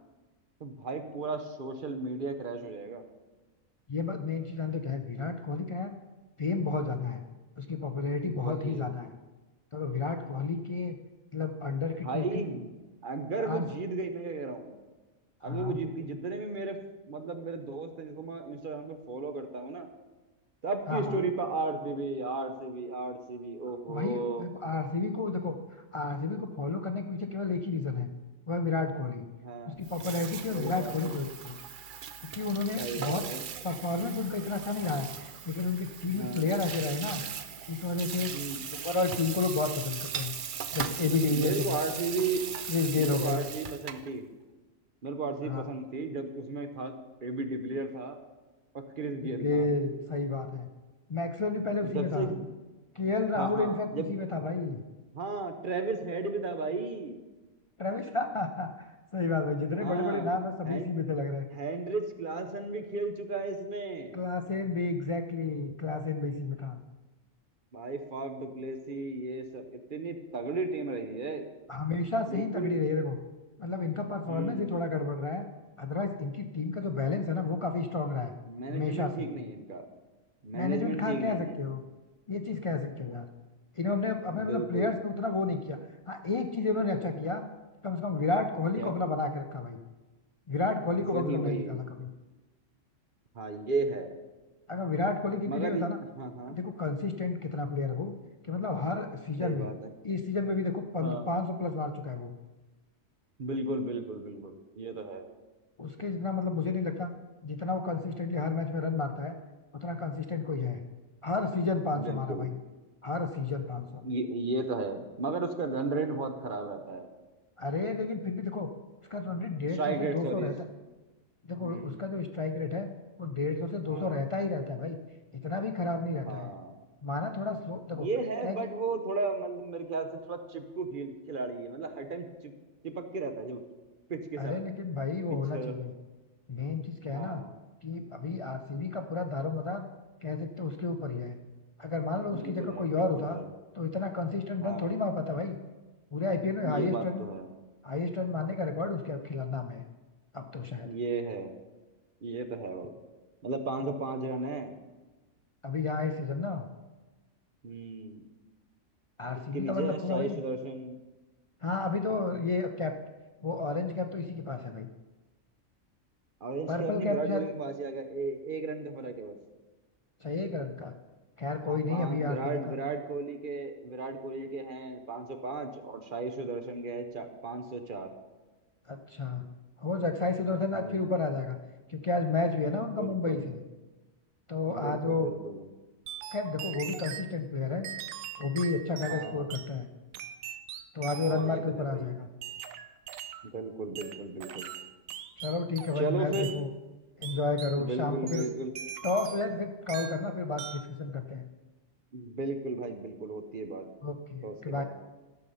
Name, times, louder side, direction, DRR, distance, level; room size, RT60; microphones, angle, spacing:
voice 1, 0.6-3.0 8.2-8.9 12.0-12.7 13.0-14.8 15.4-16.8 17.1-19.9 20.6-24.4 29.4-29.8 30.5-31.1 32.8-33.4 36.1-36.5 38.3-38.6 41.3-42.5 43.0-44.3 45.0-46.9 47.2-48.2 48.7-49.7 51.8-52.5 53.3-54.1 55.1-57.2 59.8-60.8 61.5-64.2 67.7-71.5 72.3-72.8 74.3-74.8 78.5-79.9 80.4-81.6 84.3-85.0 88.8-89.0 91.1-91.8 93.3-94.2 95.5-95.9 96.2-96.6 99.4-99.9 101.0-101.2 103.4-105.3 111.9-112.5 114.0-117.1 119.7-120.5 121.6-122.0 123.8-124.2 126.2-126.8 127.9-132.5 132.8-133.6 134.1-134.6 135.5-135.8 137.1-137.5 142.3-143.5 144.6-144.9 146.6-147.5 150.8-151.5 152.2-152.9 153.4-154.7 157.6-158.2 159.5-161.0 166.4-169.4 171.7-178.1 180.7-181.2 183.0-183.4 184.7-185.6 189.1-189.4 191.3-192.1 193.4-194.7 196.0-196.5 197.8-198.7 202.1-203.9 204.4-204.8, right 3 dB, 45° right, 7 dB, 1.0 m, -35 dB
voice 2, 3.9-5.9 6.4-7.2 7.6-9.1 9.7-11.0 11.3-12.6 13.4-13.6 15.4-15.8 20.9-21.2 23.9-25.6 25.9-28.1 28.5-29.2 29.7-31.6 32.2-33.2 33.6-37.2 37.7-38.3 38.8-40.3 40.7-41.8 42.7-43.4 45.4-45.7 49.2-50.7 51.1-52.3 53.0-54.8 57.8-61.5 64.1-66.8 71.7-73.2 73.6-75.5 75.8-78.3 78.7-79.4 80.5-81.8 82.3-83.3 83.8-85.8 86.1-87.4 87.8-89.8 90.5-92.1 94.7-96.0 96.5-98.1 98.4-99.7 100.0-102.3 105.8-107.1 107.4-109.4 109.7-110.8 111.2-112.5 113.0-114.1 117.6-118.7 119.1-120.5 121.5-122.9 123.2-125.0 125.4-126.5 127.0-128.1 128.4-128.6 134.4-135.9 136.5-137.4 137.8-139.9 140.2-141.3 141.8-143.4 143.7-145.6 146.1-147.2 147.8-149.8 150.3-150.9 155.6-156.7 159.2-160.4 161.6-163.0 163.4-164.9 166.7-167.4 170.2-170.9 171.4-172.8 178.9-179.4 179.8-181.6 181.9-183.6 184.5-185.3 186.3-187.9 188.4-189.9 190.9-192.3 195.4-196.7 197.2-198.4 199.0-201.4 204.0-204.8, left 3 dB, 60° left, 6 dB, 0.3 m, -31 dB
Water tap faucet / Sink (filling or washing), 29.8-44.1, right 8 dB, 60° right, 0.5 m, -39 dB
sound 1, 186.1-187.3 187.8-189.7 190.1-191.5 192.4-193.5 193.9-196.1 196.3-196.6 197.2-197.8 198.3-199.6 199.9-200.3 200.6-200.9, right 10 dB, 85° right, 1.0 m, -41 dB
13.5 x 6.8 x 5.5 m, 1.2 s
omnidirectional pair, 1.4 m